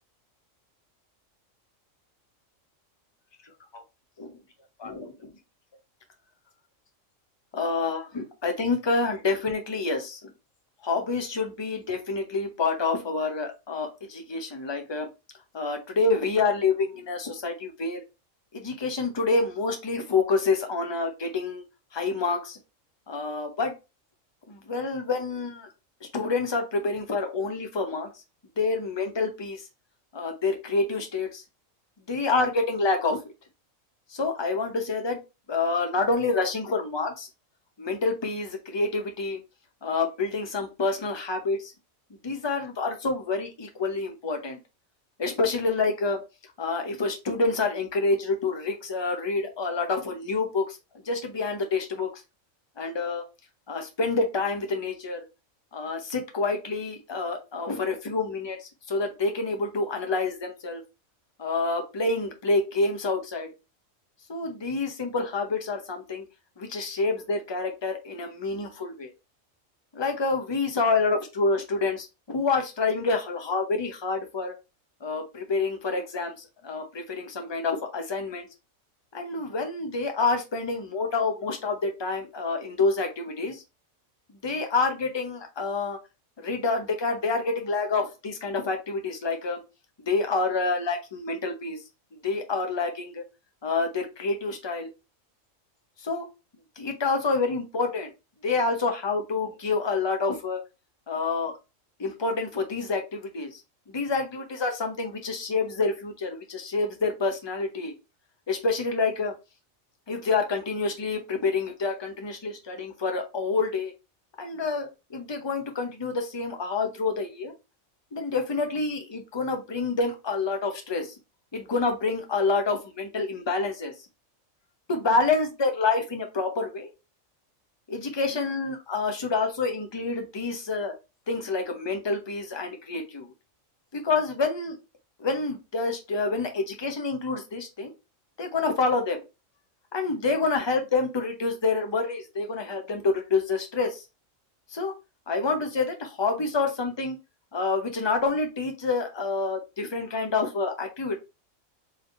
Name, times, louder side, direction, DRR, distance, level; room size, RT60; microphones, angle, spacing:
voice 1, 4.8-5.1 7.5-10.3 10.8-15.1 15.5-18.0 18.5-21.6 21.9-22.6 23.1-23.7 24.5-25.7 26.0-28.1 28.6-29.7 30.1-31.4 32.1-33.2 34.1-35.2 35.5-37.3 37.8-39.4 39.8-41.7 42.2-44.6 45.2-46.2 46.6-50.8 51.0-52.2 52.8-53.2 53.7-55.3 55.7-60.8 61.4-63.5 64.3-66.2 66.6-69.1 69.9-74.5 75.0-78.5 79.1-83.6 84.4-86.0 86.4-89.6 90.0-91.8 92.2-93.2 93.6-94.9 96.0-96.3 96.8-98.1 98.4-100.6 101.1-101.5 102.0-103.6 103.9-108.0 108.5-109.3 110.1-113.9 114.4-117.5 118.1-121.1 121.5-123.9 124.9-126.9 127.9-130.9 131.3-133.3 133.9-134.8 135.2-137.9 138.4-139.2 139.9-144.0 144.7-144.9 145.3-147.2 147.5-151.2, left 3 dB, 25° left, 4 dB, 0.7 m, -27 dB
4.1 x 3.4 x 2.5 m, 0.27 s
omnidirectional pair, 1.4 m